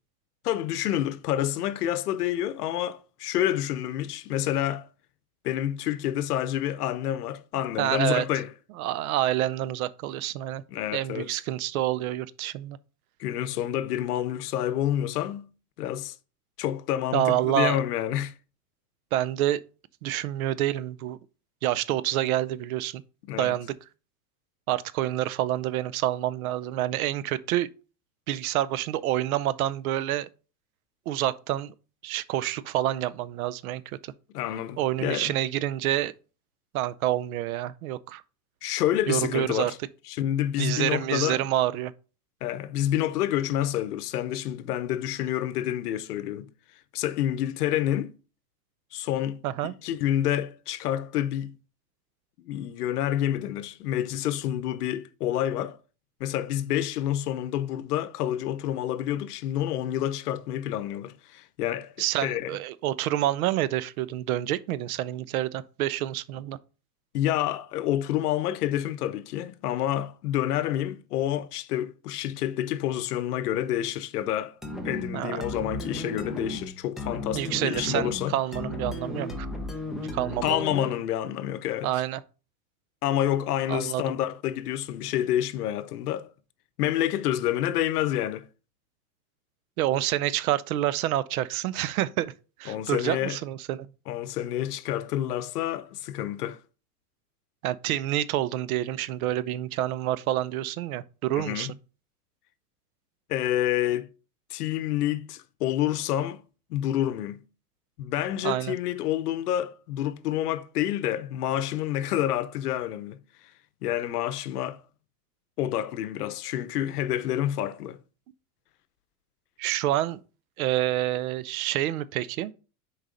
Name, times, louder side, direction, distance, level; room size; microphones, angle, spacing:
voice 1, 0.4-4.9 5.4-8.5 10.7-11.4 13.2-15.4 15.8-16.1 16.6-18.3 23.3-23.5 34.3-35.3 38.6-39.8 40.1-41.4 42.4-46.5 46.9-48.1 48.9-51.5 52.4-55.8 56.2-61.9 62.2-62.6 67.1-74.6 74.8-78.3 80.4-81.9 83.0-86.3 86.8-88.5 92.7-93.4 94.1-96.6 101.4-101.7 103.3-104.1 104.5-106.4 106.7-107.4 108.0-113.2 113.8-114.8 115.6-118.0, left 12 dB, 85° left, 0.8 m, -28 dB
voice 2, 7.8-8.3 8.8-10.6 10.9-12.8 17.1-17.8 19.1-19.6 20.0-21.2 21.6-23.0 23.4-23.7 24.7-27.7 28.3-30.3 31.1-31.7 32.0-34.1 34.8-36.1 36.7-38.2 39.1-39.7 40.6-41.9 49.4-49.7 62.0-66.6 75.1-75.4 77.3-79.5 80.1-80.6 81.8-82.2 83.7-84.0 89.8-92.3 92.6-93.9 97.6-101.7 108.4-108.7 119.6-120.2 120.6-122.5, right 13 dB, 70° right, 0.6 m, -28 dB
sound 1, 74.6-81.1, left 1 dB, ahead, 0.7 m, -35 dB
6.5 x 4.7 x 3.8 m
supercardioid pair, 150°, 45 cm